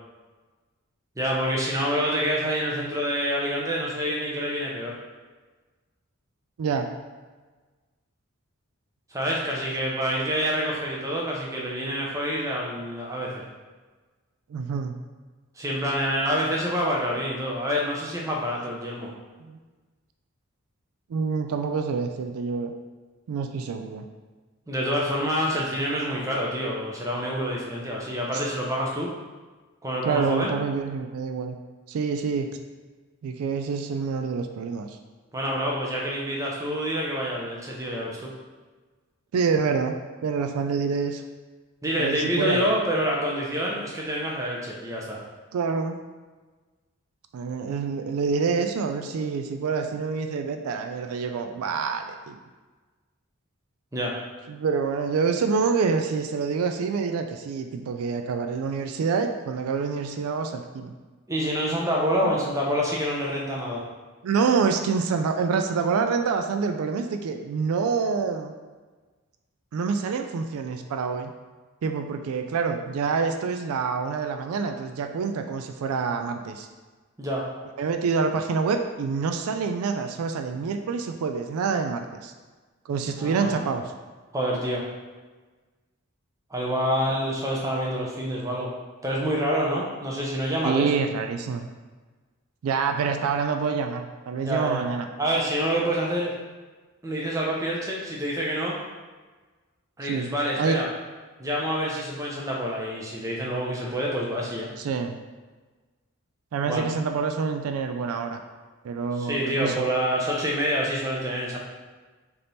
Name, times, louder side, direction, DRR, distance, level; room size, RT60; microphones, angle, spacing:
voice 1, 1.2-5.0 9.1-13.4 15.6-19.1 24.7-29.1 29.8-30.5 35.3-38.3 41.8-45.2 53.9-54.2 61.3-63.8 77.2-77.5 83.1-83.6 84.3-84.9 86.5-88.7 89.0-90.9 94.4-94.9 95.2-96.3 97.0-98.8 100.0-100.9 101.4-104.7 106.6-106.9 109.2-111.6, equal, 15° right, -3 dB, 0.5 m, -27 dB
voice 2, 14.5-14.9 19.5-19.6 21.1-22.7 23.3-24.0 28.3-28.4 30.0-31.6 31.9-32.5 33.2-35.0 39.3-40.0 40.2-41.2 42.0-42.6 45.5-46.0 47.3-52.4 54.5-60.9 62.2-62.3 64.2-68.5 69.7-71.3 71.8-76.7 77.8-82.3 82.9-83.8 87.1-87.2 90.6-91.7 92.6-95.1 100.1-100.3 100.6-100.8 104.8-105.2 106.5-108.4 108.8-109.9, right 5 dB, 85° right, 5 dB, 0.3 m, -27 dB
3.4 x 2.9 x 3.9 m, 1.3 s
head